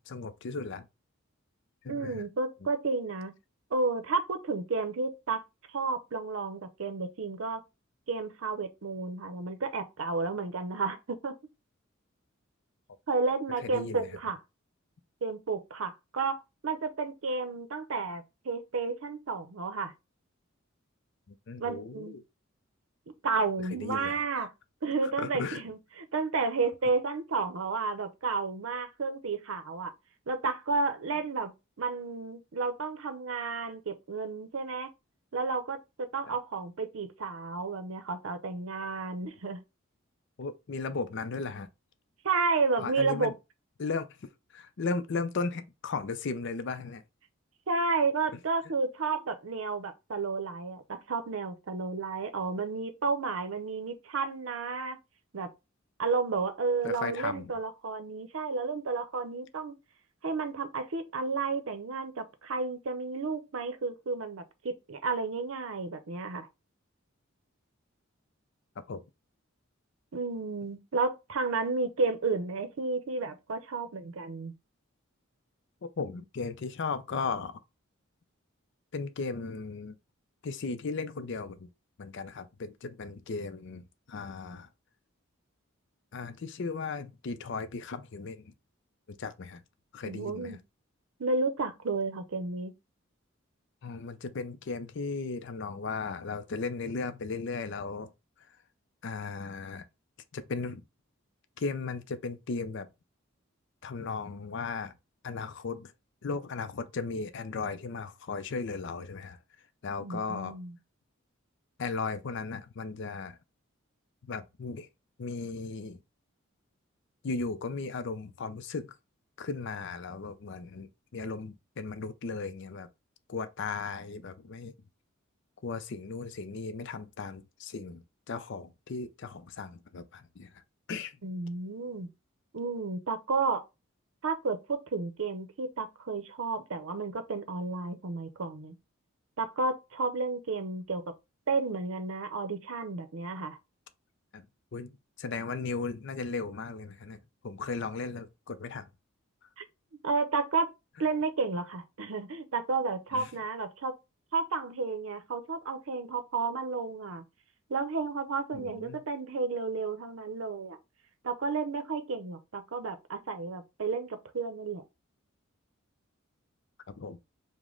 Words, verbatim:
สงบที่สุดละใช่อืไหมมก็ก็จริงนะเออถ้าพูดถึงเกมที่ตักชอบลองลองจากเกมเดอะซิมก็เกม Harvest Moon ค่ะแต่มันก็แอบเก่าแล้วเหมือนกันนะคะ เคยเล่นไหมไม่เคยเกมได้ยินเลยครับปลูกผักเกมปลูกผักก็มันจะเป็นเกมตั้งแต่ PlayStation สองแล้วค่ะมันอืมโอ้เก่าไม่เคยได้ยิมานเลยกตั้งแต่เกมตั้งแต่ PlayStation สองแล้วอ่ะแบบเก่ามากเครื่องสีขาวอ่ะแล้วตั๊กก็เล่นแบบมันเราต้องทำงานเก็บเงินใช่ไหมแล้วเราก็จะต้องเอาของไปจีบสาวแบบเนี้ยขอสาวแต่งงาน โอ้มีระบบนั้นด้วยเหรอฮะใช่แบอ๋อบอันนี้มันมีระบบ เริ่มเริ่มเริ่มต้นของเดอะซิมเลยหรือเปล่าเนี่ยใช่ก็ก็คือชอบแบบแนวแบบสโลไลท์อ่ะแต่ชอบแนวสโลไลท์อ๋อมันมีเป้าหมายมันมีมิชชั่นนะแบบอารมณ์แบบว่าเออเราค่อยๆทเล่นตัวละครนี้ใช่เราเล่นตัวละครนี้ต้องให้มันทำอาชีพอะไรแต่งงานกับใครจะมีลูกไหมคือคือมันแบบคิดอะไรง่ายๆแบบเนี้ยค่ะำครับผมอืมแล้วทางนั้นมีเกมอื่นไหมที่ที่แบบก็ชอบเหมือนกันพวกผมเกมที่ชอบก็เป็นเกม พี ซี ที่เล่นคนเดียวเหมือนเหมือนกันนะครับเป็นจะเป็นเกมอ่าอ่าที่ชื่อว่า Detroit Become Human รู้จักไหมฮะเคยได้โอ้ยยินไหมฮะ ไม่รู้จักเลยค่ะเกมนี้อืมมันจะเป็นเกมที่ทำนองว่าเราจะเล่นในเรื่องไปเรื่อยๆแล้วอ่าจะเป็นเกมมันจะเป็นธีมแบบทำนองว่าอนาคตโลกอนาคตจะมี Android ที่มาคอยช่วยเหลือเราใช่ไหมฮะแล้วอืก็ ม Android พวกนั้นอ่ะมันจะแบบมีมีอยู่ๆก็มีอารมณ์ความรู้สึกขึ้นมาแล้วแบบเหมือนมีอารมณ์เป็นมนุษย์เลยอย่างเงี้ยแบบกลัวตายแบบไม่กลัวสิ่งนู่นสิ่งนี้ไม่ทำตามสิ่งเจ้าของที่เจ้าของสั่งแบบแบบนี้ครับอืมอืมตั๊กก็ถ้าเกิดพูดถึงเกมที่ตั๊กเคยชอบแต่ว่ามันก็เป็นออนไลน์สมัยก่อนเนี่ยตั๊กก็ชอบเล่นเกมเกี่ยวกับเต้นเหมือนกันนะออดิชั่นแบบเนี้ยค่ะอุ๊ยแสดงว่านิวน่าจะเร็วมากเลยนะเนี่ยผมเคยลองเล่นแล้วกดไม่ทันเออตั๊กก็เล่นไม่เก่งหรอกค่ะตั๊กก็แบบชอบนะแบบชอบชอบฟังเพลงไงเขาชอบเอาเพลงเพราะๆมาลงอ่ะแล้วเพลงเพราะๆส่อืวนใหญ่ก็จะเป็นมเพลงเร็วๆทั้งนั้นเลยอ่ะตั๊กก็เล่นไม่ค่อยเก่งหรอกตั๊กก็แบบอาศัยแบบไปเล่นกับเพื่อนนั่นแหละ ครับผม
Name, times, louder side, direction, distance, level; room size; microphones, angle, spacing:
voice 1, 0.1-0.9 1.8-2.2 13.6-14.1 21.3-22.2 23.6-24.5 25.0-25.6 36.3-36.4 40.4-41.7 42.8-43.3 43.8-47.0 56.8-57.5 68.9-69.0 75.8-77.6 78.9-80.0 80.4-81.7 82.0-84.7 86.1-88.5 89.1-89.6 89.9-90.6 93.8-98.1 99.0-99.9 100.3-100.8 101.6-102.9 103.8-104.9 105.2-105.9 106.2-109.4 109.8-110.6 111.8-113.4 114.2-114.9 115.2-116.0 117.2-118.9 119.4-122.9 123.3-124.7 125.6-130.5 130.9-131.2 144.3-144.5 144.7-144.9 145.2-148.9 153.1-153.3 158.5-159.0 167.0-167.2, left 4 dB, 60° left, 0.5 m, -36 dB
voice 2, 1.9-3.3 3.7-5.4 5.7-7.6 8.1-11.4 13.1-14.4 15.2-19.9 21.6-22.2 23.2-24.5 24.8-29.9 30.3-31.5 31.8-34.9 35.3-39.6 42.2-43.3 47.7-55.0 55.3-55.5 56.0-59.7 60.2-66.5 70.1-74.5 90.0-90.6 91.2-92.7 110.0-110.8 131.2-132.1 132.5-133.6 134.2-138.7 139.4-141.0 141.5-143.6 149.6-149.7 150.0-150.7 151.0-153.9 154.3-157.2 157.7-160.8 161.2-164.8, right 4 dB, 75° right, 0.6 m, -32 dB
5.0 x 2.1 x 3.6 m
head